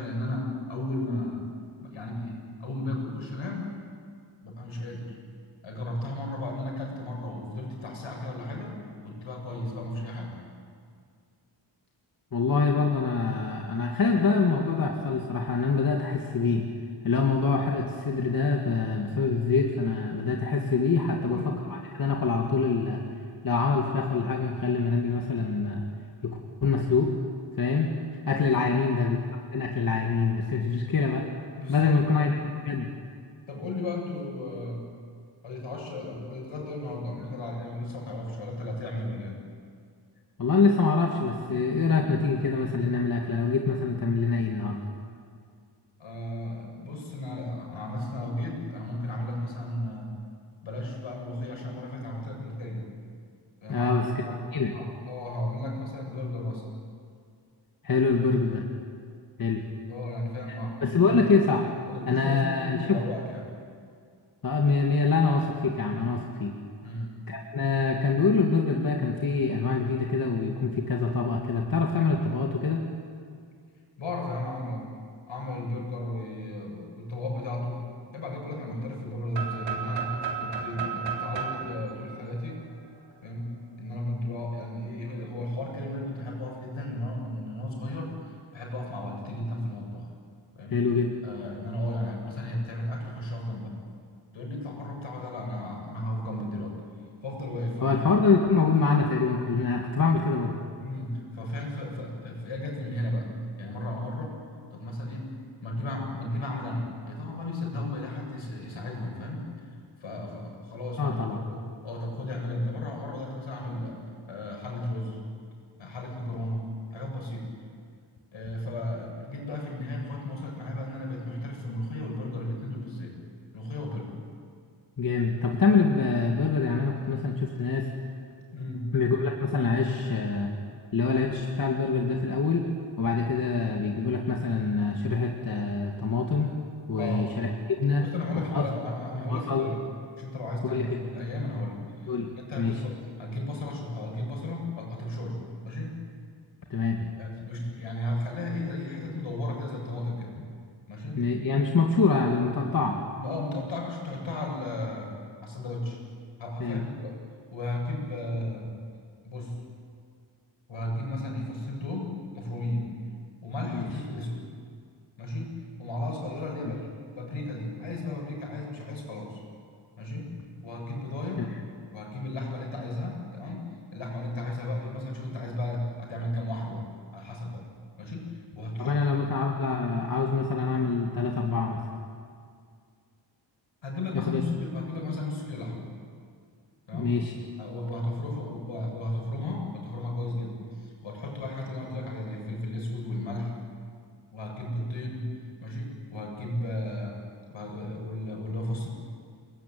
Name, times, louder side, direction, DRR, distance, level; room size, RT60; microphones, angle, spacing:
voice 1, 0.0-1.4 1.8-3.7 4.4-5.2 5.6-10.4 21.1-21.6 28.3-28.7 31.6-32.3 33.5-34.9 35.4-39.4 46.0-50.1 50.6-52.9 53.6-54.0 54.2-54.4 54.7-56.6 59.9-60.8 61.0-61.3 61.8-63.4 66.8-67.2 74.0-74.8 75.3-77.9 78.1-82.6 83.2-83.5 83.8-90.1 90.5-90.8 91.2-93.8 94.3-96.7 97.2-98.0 100.8-103.3 103.6-104.3 104.7-105.3 105.6-109.7 110.0-114.0 114.2-115.2 115.8-116.6 116.9-117.5 118.3-123.2 123.5-124.1 128.5-128.9 137.0-137.3 138.0-139.8 140.2-146.0 146.7-146.8 147.2-150.4 150.9-151.2 153.2-156.0 156.4-157.2 157.5-158.7 159.2-159.5 160.7-162.9 163.4-164.4 165.2-169.4 170.0-170.3 170.6-171.5 171.9-176.8 177.1-177.6 178.0-179.3 183.8-185.9 186.9-187.1 187.6-193.5 194.3-195.3 195.6-197.2 197.5-198.9, left 1 dB, 75° left, 0 dB, 7.9 m, -34 dB
voice 2, 12.3-16.7 17.0-21.4 21.9-23.0 23.4-25.9 26.2-27.1 27.6-27.9 28.2-29.2 29.5-31.3 31.7-32.4 32.7-32.9 40.4-44.8 53.7-54.1 54.5-54.7 57.8-58.6 59.4-59.6 60.8-61.6 62.1-63.0 64.4-66.5 67.3-72.9 90.7-91.1 97.8-100.6 111.0-111.4 125.0-127.9 128.9-130.5 130.9-132.7 133.0-136.5 136.9-138.1 138.5-138.6 139.3-139.7 140.6-141.0 142.1-142.8 146.7-147.0 151.1-153.0 156.6-156.8 163.7-163.9 178.8-181.8 184.3-184.4 186.9-187.3, left 4 dB, 45° left, 1 dB, 2.2 m, -25 dB
sound 1, 79.3-83.2, right 7 dB, 75° right, 4.0 m, -34 dB
29.5 x 20.5 x 9.4 m, 2.2 s
wide cardioid pair, 155°, 46 cm